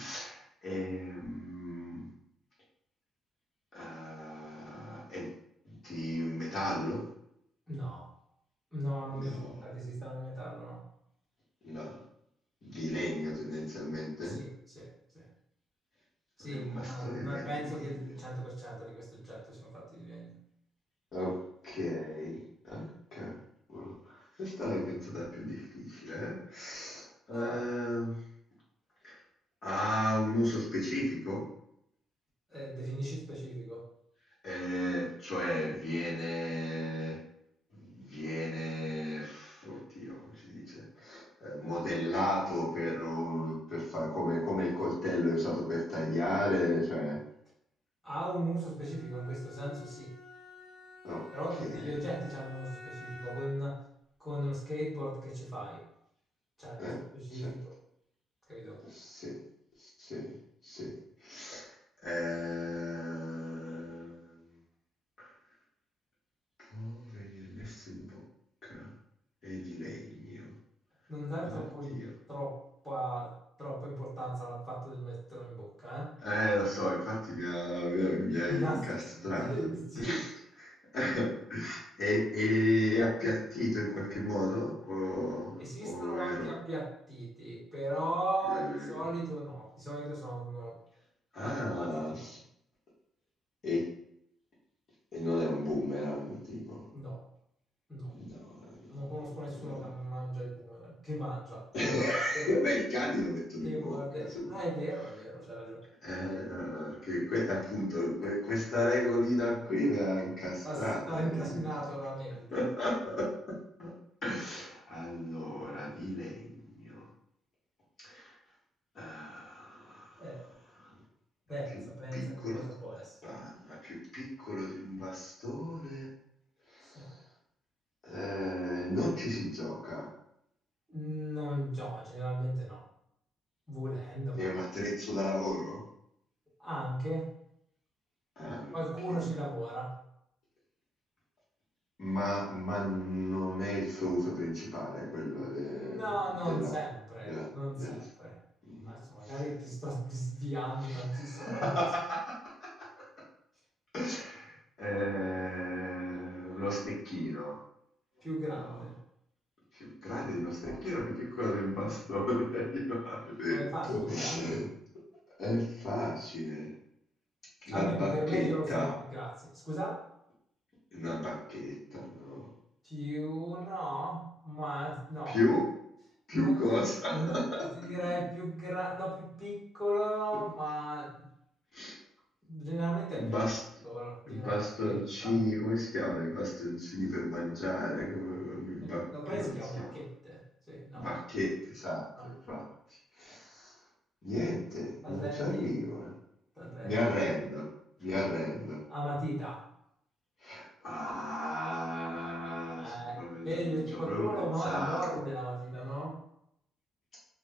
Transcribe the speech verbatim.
Ehm, eh, è di metallo? No, no, non mi No, risulta che esista nel metallo, no. no. Di legno tendenzialmente? Sì, sì, sì. Non è Sì, un ma, bastone di ma legno, penso che il quindi. cento per cento di questi oggetti siano fatti di legno. Ok. Ah, cavolo. Questa l'hai pensata più difficile, eh? Eh, ha un uso specifico? Eh, definisci specifico? Eh, cioè viene, viene, oddio, come si dice, Eh, modellato per, per fare come, come il coltello è usato per tagliare, cioè, Ha un uso specifico in questo senso, sì. Però ok, tutti gli oggetti hanno un uso specifico. Con, con uno skateboard che ci fai? C'è un uso eh, sì, specifico, capito? sì, sì, sì. Ehm, può venire messo in bocca, è di legno, Non dare troppo, oddio. troppa, troppa importanza al fatto del metterlo in bocca, eh? Eh, lo so, infatti mi ha, mi ha- mi hai Ti incastrato. Sì. E, e è appiattito in qualche modo? O, o Esistono è anche ro- appiattiti, però di eh, solito no, di solito sono ah, acrobatici. s- e, e non è un boomerang, tipo. No, no. No, Non no, conosco nessuno che no. mangia i boomerang. Che mangia? Beh, i cani lo mettono Che in bocca, morde. Ah, è vero, è vero, c'hai ragione. Eh, no, no, che que- appunto que- questa regolina qui mi ha T'ha t'ha incastrato. incasinato la mente. Allora, di legno. Ah, Eh, più pensa, pensa che piccolo, cosa può essere. ah, più piccolo di un bastone. Sì. Eh, non ci si gioca. Non, no, generalmente no. Volendo, È un ma attrezzo da lavoro? anche qualcuno ci Anche. lavora. Ma, ma non è il suo uso principale, quello de- No, non della, sempre, della, non della... sempre. Mm. Adesso magari ti sto sviando tantissimo dal discorso. Eh, lo stecchino. Più grande. No, più grande di uno stecchino, più piccolo di un bastone, mi hai Ma è detto. facile, eh? È facile. La Almeno per me io lo bacchetta? so, grazie. Scusa? Una bacchetta, no. Più no, ma no. Più? Più Non ti, cosa? no, ti direi più grande, no, più piccolo, ma generalmente è più Bast- piccolo di una bacchetta. bastoncini, come si chiamano i bastoncini per mangiare? Come- No, Bacche, quelle si come si chiamano chiama? bacchette. Sì, no, Bacchette, esatto, no. infatti. Niente, non ci T'arrendi? arrivo. eh. Mi T'arrendi? arrendo, mi arrendo. A matita. Ah, ci ho Eh, proprio, vedi, perché ci ho proprio qualcuno lo mo- la pensato. morde la matita, no?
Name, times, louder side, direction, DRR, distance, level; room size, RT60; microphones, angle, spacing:
voice 1, 0.0-2.1 3.7-5.3 5.8-7.0 9.1-9.6 11.6-12.0 12.6-14.4 16.4-17.7 18.0-18.2 21.1-21.4 21.6-23.4 23.7-23.9 24.4-28.2 29.0-29.1 29.6-31.4 34.4-37.2 37.8-47.2 51.0-51.2 51.6-51.7 56.8-57.0 57.3-57.5 58.9-59.4 59.8-60.3 60.6-60.9 61.2-61.6 62.0-64.3 65.2-65.3 66.7-68.2 68.6-68.9 69.4-70.5 71.4-71.6 71.9-72.1 76.2-79.5 80.0-80.2 80.6-86.5 88.5-88.9 91.3-92.4 93.6-93.9 95.1-96.9 98.1-98.5 99.6-99.8 101.7-104.6 106.0-111.5 112.5-113.9 114.2-117.1 118.0-118.2 118.9-120.0 122.1-122.6 123.2-126.1 126.7-127.1 128.0-130.1 134.3-135.8 138.4-138.7 139.1-139.2 142.0-146.0 146.4-146.7 147.2-147.4 147.8-148.0 148.7-149.0 150.9-152.3 152.6-152.7 153.9-157.5 158.5-158.7 159.7-163.6 163.9-164.7 165.4-166.7 167.7-168.9 170.9-172.5 175.3-175.7 176.3-177.5 181.7-182.0 183.1-183.6 184.3-189.5 189.8-189.9 190.9-192.6 193.2-193.7 194.2-196.1 196.8-197.7 198.0-198.8 200.4-205.0, left 1 dB, 45° left, -6 dB, 1.1 m, -34 dB
voice 2, 7.7-8.1 8.7-10.8 14.2-15.3 16.4-20.4 27.3-27.6 32.5-33.8 48.0-50.1 51.3-53.8 54.2-55.8 56.6-56.9 57.2-57.6 58.5-58.8 71.1-71.9 72.3-72.6 72.8-73.3 73.6-76.1 78.5-78.8 79.1-80.2 85.6-90.8 91.4-92.2 96.9-97.2 97.9-98.1 98.9-101.9 102.3-102.5 103.6-105.8 110.6-112.6 120.2-120.4 121.5-123.4 126.8-127.1 130.9-132.8 133.7-134.6 136.6-137.3 138.7-139.9 145.8-148.4 148.9-151.8 158.2-158.9 163.5-164.5 167.7-170.0 172.8-175.4 176.3-176.6 177.1-177.4 177.7-181.3 182.4-183.3 183.8-184.6 184.8-185.4 188.8-190.4 190.7-191.2 192.2-192.3 195.0-195.7 196.6-197.1 198.9-199.6 202.7-203.2 203.4-206.2, right 1 dB, ahead, -8 dB, 1.1 m, -37 dB
Bowed string instrument, 48.8-53.7, left 3 dB, 85° left, 0.6 m, -50 dB
2.3 x 2.1 x 3.5 m, 0.74 s
cardioid pair, 150°, 0 cm